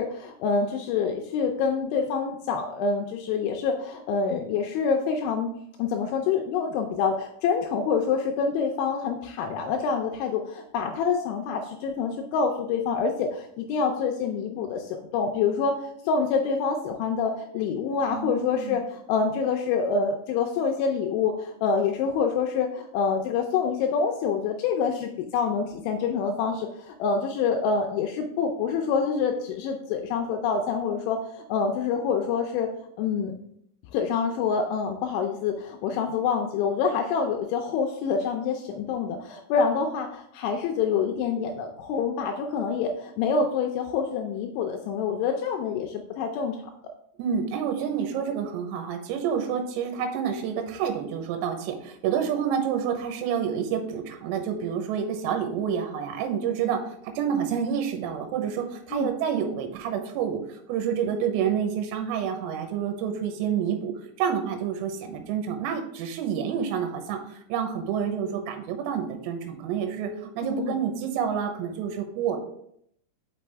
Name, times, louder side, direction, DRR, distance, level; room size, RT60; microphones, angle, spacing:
voice 1, 0.0-5.5 5.8-32.7 33.0-33.3 33.9-46.6 58.9-59.1 70.4-70.8, left 5 dB, 85° left, 2 dB, 2.7 m, -26 dB
voice 2, 18.1-18.8 47.2-72.4, right 8 dB, 85° right, 5 dB, 3.6 m, -28 dB
7.0 x 5.4 x 3.4 m, 0.70 s
omnidirectional pair, 6.0 m